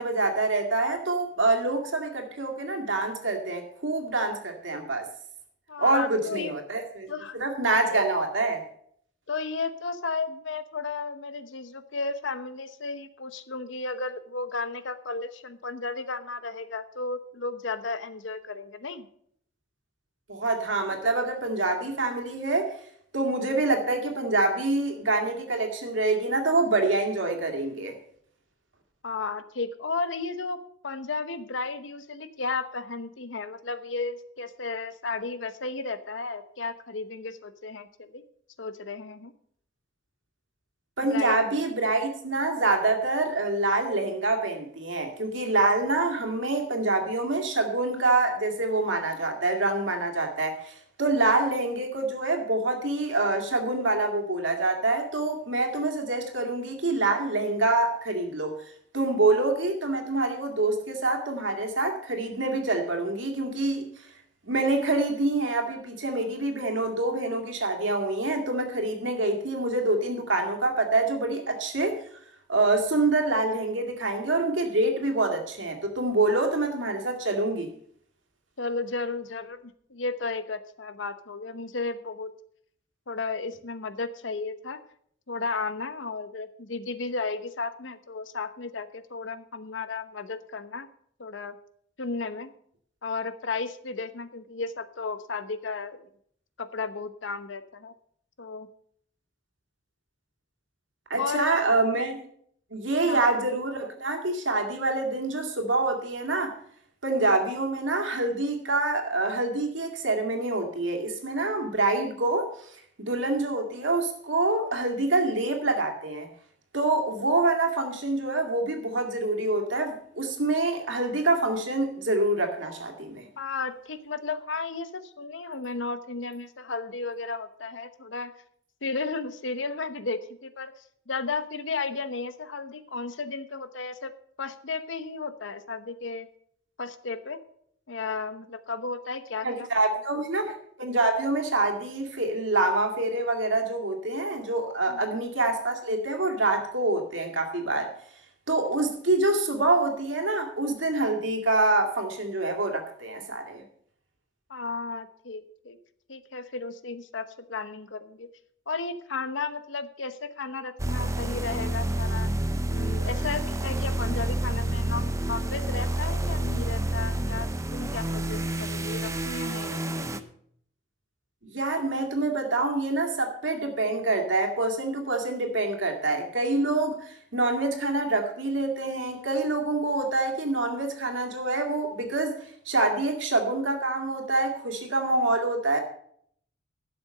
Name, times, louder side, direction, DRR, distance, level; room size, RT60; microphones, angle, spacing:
voice 1, 0.0-5.1 5.8-7.1 7.4-8.6 20.3-22.7 23.1-27.9 41.0-58.5 58.9-63.9 64.4-72.0 72.5-77.7 101.1-102.2 102.7-106.6 107.0-112.5 113.0-116.3 116.7-123.3 139.4-147.9 148.5-153.6 171.5-182.4 182.7-185.8, right 2 dB, 85° right, 4 dB, 2.2 m, -26 dB
voice 2, 5.7-6.5 7.1-7.4 7.9-8.0 9.3-19.1 29.0-30.6 30.8-38.2 38.6-39.3 41.1-41.4 78.6-79.6 79.9-82.3 83.1-84.8 85.3-90.9 91.2-91.6 92.0-92.5 93.0-96.0 96.6-97.9 98.4-98.7 101.2-101.6 103.0-103.2 123.4-128.3 128.8-130.7 131.1-134.1 134.4-136.3 136.8-137.4 137.9-139.7 144.9-145.0 154.5-155.8 156.1-158.3 158.7-162.3 162.7-170.0, left 4 dB, 75° left, 11 dB, 0.9 m, -33 dB
sound 1, 160.8-170.2, right 1 dB, 15° right, 0.7 m, -29 dB
12.0 x 6.9 x 6.5 m, 0.64 s
head